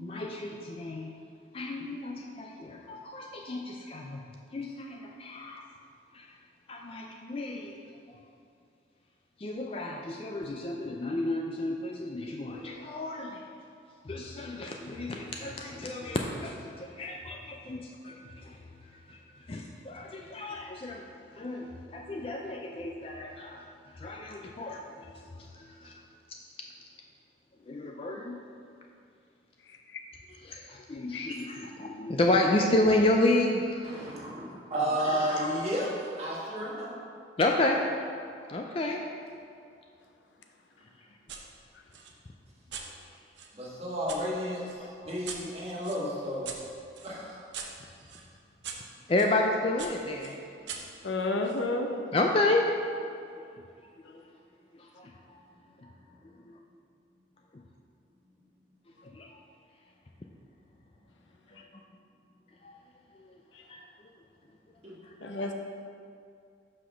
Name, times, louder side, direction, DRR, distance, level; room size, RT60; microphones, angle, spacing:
voice 1, 0.0-1.1 1.5-4.3 4.5-5.6 6.1-6.3 6.7-7.8 9.4-13.4 14.0-18.2 18.4-18.6 19.1-19.2 19.5-21.0 21.3-23.6 24.0-24.8 25.6-26.0 27.7-28.4 30.4-34.1 35.1-35.5 37.4-37.8 38.5-39.0 44.8-45.2 49.1-50.3 52.1-52.7 53.3-53.5 54.1-54.2 55.0-55.4 55.8-55.9 56.5-56.6 59.1-59.3 62.6-62.7 63.2-63.3 63.7-63.8 65.2-65.5, left 2 dB, 30° left, 1 dB, 0.4 m, -31 dB
voice 2, 33.8-34.4 34.7-36.9 43.5-46.5 47.0-47.4 64.8-64.9 65.4-65.5, equal, 35° right, -6 dB, 1.6 m, -32 dB
Shovel in dirt, 41.3-41.5 41.9-44.2 44.7-49.3 49.8-51.7, right 6 dB, 80° right, 0.7 m, -44 dB
voice 3, 51.0-52.0 63.5-63.6 65.2-65.5, left 2 dB, 85° left, 3 dB, 0.7 m, -31 dB
5.9 x 4.9 x 6.1 m, 2.4 s
head